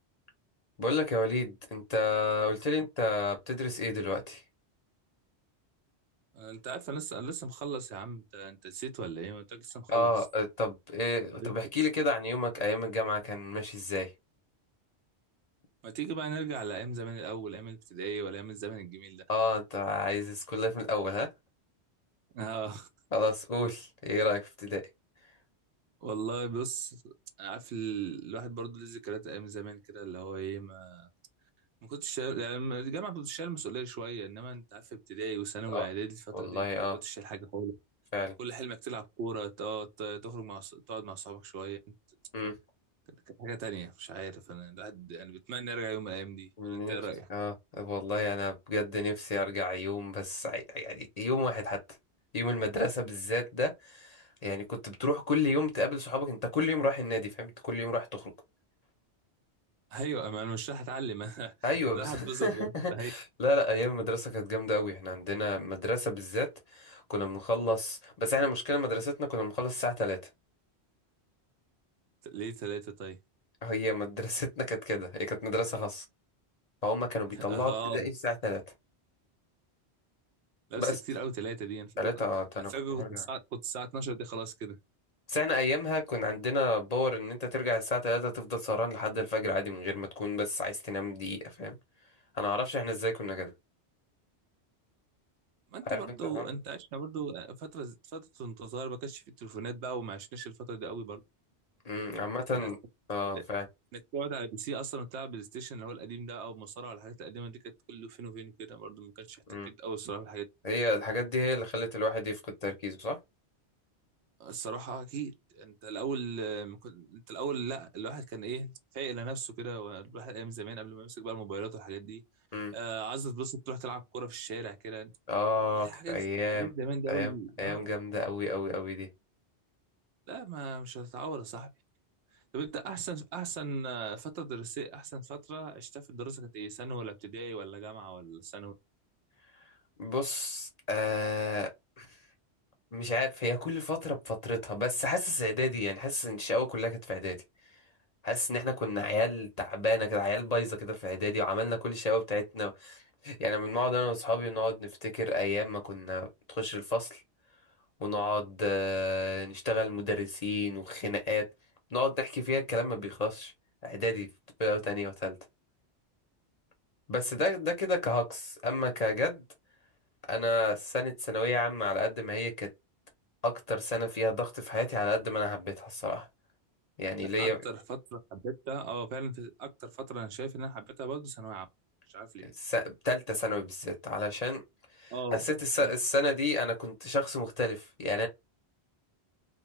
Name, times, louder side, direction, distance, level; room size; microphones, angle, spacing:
voice 1, 0.8-4.4 9.9-14.1 19.3-21.3 23.1-24.8 35.7-35.9 36.3-37.0 38.1-38.3 42.3-42.5 46.6-47.0 47.3-51.8 52.3-58.3 61.6-70.2 73.6-76.0 76.8-78.6 80.8-81.0 82.0-83.2 85.3-91.8 92.3-93.5 95.9-96.0 96.3-96.4 101.9-102.8 103.1-103.7 109.5-109.7 110.6-113.2 122.5-122.7 125.3-126.7 127.1-127.3 127.6-129.1 140.0-141.7 142.0-142.1 142.9-147.4 148.2-157.2 158.0-161.5 161.9-163.5 163.8-164.3 164.6-165.4 167.1-169.4 170.3-172.7 173.4-176.3 177.0-177.6 182.6-184.6 185.0-188.3, left 2 dB, 45° left, 0.6 m, -31 dB
voice 2, 6.3-10.3 11.4-11.5 15.8-19.2 22.3-22.9 26.0-31.1 31.8-37.7 38.4-41.8 43.4-47.3 59.9-63.1 72.2-73.2 77.3-78.1 80.7-82.2 82.7-84.8 95.7-101.2 102.5-102.7 103.3-103.4 103.9-110.5 114.4-122.2 122.7-125.1 125.7-127.9 130.3-131.7 132.5-138.7 177.2-181.7 182.1-182.4 185.1-185.4 185.8-185.9, right 5 dB, 85° right, 0.9 m, -38 dB
2.5 x 2.1 x 3.0 m
omnidirectional pair, 1.1 m